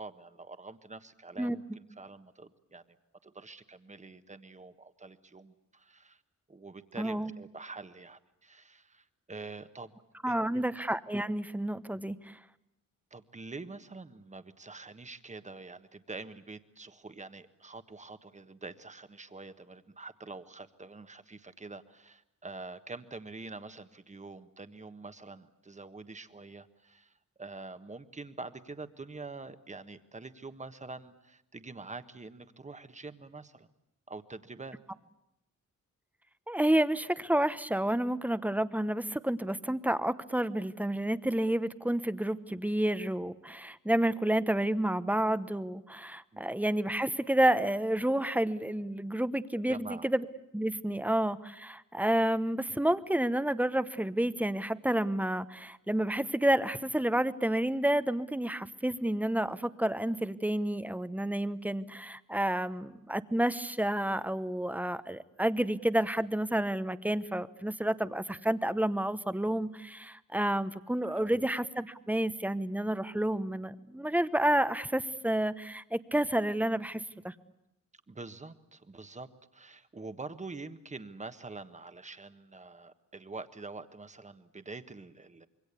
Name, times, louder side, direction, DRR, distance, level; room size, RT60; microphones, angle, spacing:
voice 1, 0.0-1.6 2.0-2.8 3.2-6.2 6.5-9.9 10.3-10.6 11.9-12.1 13.1-27.1 27.4-33.7 34.1-34.8 46.3-46.5 49.7-50.1 50.9-51.1 71.0-71.4 78.1-85.5, right 3 dB, 25° right, 11 dB, 1.5 m, -46 dB
voice 2, 7.0-7.3 10.2-12.4 36.5-50.3 50.5-77.3, right 1 dB, 5° right, 14 dB, 1.0 m, -30 dB
26.5 x 23.0 x 8.4 m, 0.81 s
wide cardioid pair, 110°, 29 cm